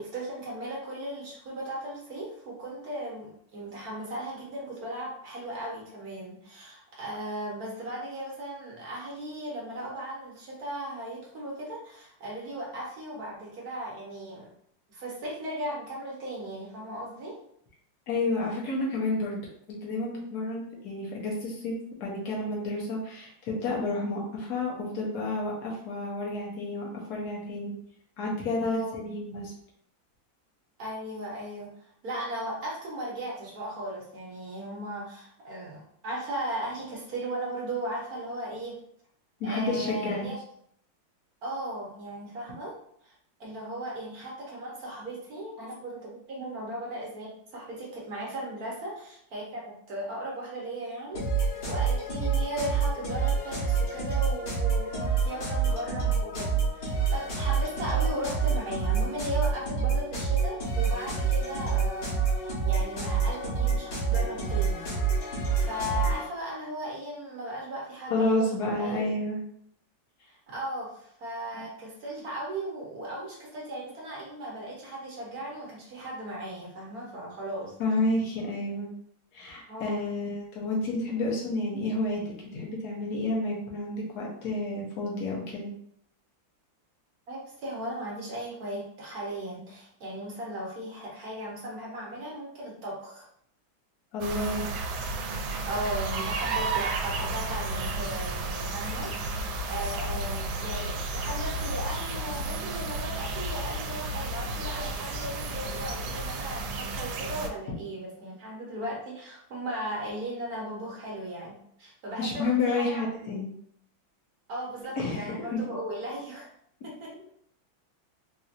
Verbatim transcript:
فضلت مكملة كل الشهور بتاعة الصيف، وكنت يعني متحمسة لها جدًا، كنت بالعب حلو أوي كمان. آآ بس بعد كده مثلًا أهلي لمّا لقوا بقى إن الشتا هيدخل وكده، قالوا لي وقّفي وبعد كده يعني في الصيف نرجع نكمّل تاني يعني، فاهمة قصدي؟ ايوه، على فكره انا كمان برضو كنت دايما بتمرن في يعني في اجازه الصيف، وبعد كده لما الدراسه تبدا بروح موقفه وافضل بقى اوقف و- وارجع تاني، اوقف وارجع تاني. قعدت كده ثلاث اه سنين مثلا. ايوه ايوه. لا انا وقفت وما رجعتش بقى خالص يعني هما آه، عارفه اهلي كسلوا وانا برضو عارفه اللي هو ايه. محدش اه شجعني. ليه- آه، يعني فاهمه اللي هو يعني حتى كمان صاحبتي انا كنت بصي إن الموضوع بدأ ازاي. صاحبتي كانت معايا في المدرسه، هي كانت اقرب واحده ليا يعني، وقالت لي ان هي رايحه تتدرب تنس وكده وما تيجي مثلا نجرب وكده. فاتحمست قوي ورحت معاها. المهم ان هي وقفت فتره الشتاء وبعد كده آه، يعني قالت ان هي مش هتتدرب تاني. فعارفه بقى اللي هو ايه، ما بقاش بقى في حد خلاص ياخد بقى، معايا. ايوه. اه فكسلت قوي و... او مش كسلت يعني، بس انا ايه ما بلقيتش حد يشجعني، ما كانش في حد معايا فاهمه فخلاص. فهماكي، ايوه. اه آه، طب وانتي بتحبي اصلا يعني ايه هواياتك؟ بتحبي تعملي ايه لما يكون عندك وقت فاضي او كده؟ أي بصي هو انا ما عنديش اي هوايات حاليا. يعني مثلا لو في ح- حاجه مثلا بحب اعملها ممكن الطبخ. الله. اه يعني بحب اطبخ، بحب اتعلم كده يعني فاهمه. آه يعني لحد مثلا الاكل ممكن ان انا الاكل هو اكل مثلا، ما اعرفش بقى لو حد لسه هيقول ان انا طبخه وكده ولا ايه، بس يعني لحد دلوقتي هما قايلين ان انا بطبخ حلو يعني. مش فبحس لما مهم في رأي حد حاجه. تاني. اه بالظبط، يعني انا برضو بقول ايوه.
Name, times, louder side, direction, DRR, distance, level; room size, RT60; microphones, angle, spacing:
voice 1, 0.0-14.5 14.9-17.4 28.6-29.0 30.8-38.8 39.4-40.4 41.4-43.1 43.4-51.3 51.7-64.9 65.2-69.1 70.3-77.8 79.7-80.2 87.3-93.3 95.6-113.0 114.5-116.5 116.8-117.1, right 1 dB, 55° right, -3 dB, 1.2 m, -37 dB
voice 2, 18.1-19.4 19.7-21.7 22.0-27.7 28.2-29.5 39.4-40.3 68.1-69.4 71.5-71.6 77.8-78.9 79.3-85.7 94.1-94.6 112.2-113.5 115.0-115.6, left 2 dB, 60° left, -3 dB, 1.5 m, -30 dB
sound 1, 51.1-66.3, right 5 dB, 85° left, 2.1 m, -27 dB
sound 2, 94.2-107.5, right 2 dB, 90° right, 1.4 m, -32 dB
4.3 x 2.7 x 2.5 m, 0.67 s
omnidirectional pair, 2.1 m